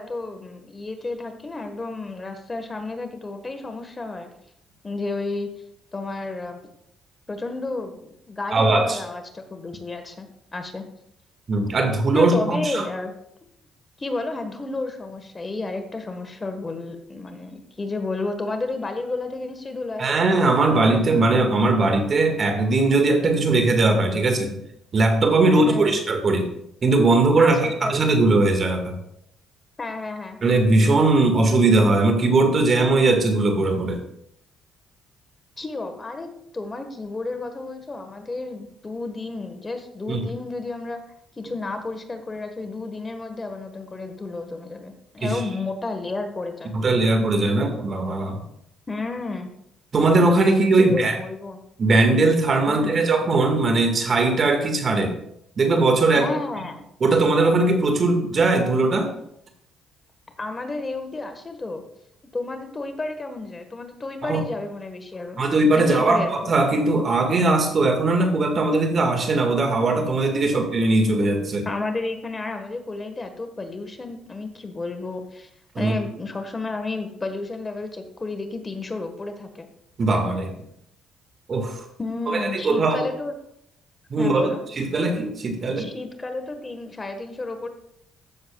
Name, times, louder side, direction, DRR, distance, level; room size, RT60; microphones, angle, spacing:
voice 1, 0.0-4.3 4.8-5.5 5.9-6.6 7.3-10.8 12.1-13.1 14.0-20.1 25.5-26.0 27.4-28.2 29.8-30.4 35.6-41.0 41.4-46.7 48.9-49.5 50.8-51.6 52.7-53.0 56.1-56.8 60.4-61.8 62.3-65.4 65.7-66.5 71.6-75.5 75.8-79.7 82.0-83.3 84.1-84.6 85.8-87.7, left 3 dB, 30° left, 7 dB, 1.4 m, -31 dB
voice 2, 8.5-9.0 11.5-12.8 20.0-24.6 24.9-26.5 26.8-28.9 30.4-34.0 40.1-40.2 45.2-45.4 46.7-48.4 49.9-51.2 51.8-55.1 55.6-56.3 57.0-59.1 64.2-64.4 65.4-71.7 75.7-75.9 80.0-80.6 81.5-81.8 82.3-83.0 84.1-85.9, right 2 dB, 45° right, 5 dB, 1.7 m, -20 dB
14.0 x 6.8 x 2.3 m, 0.75 s
supercardioid pair, 70°, 0 cm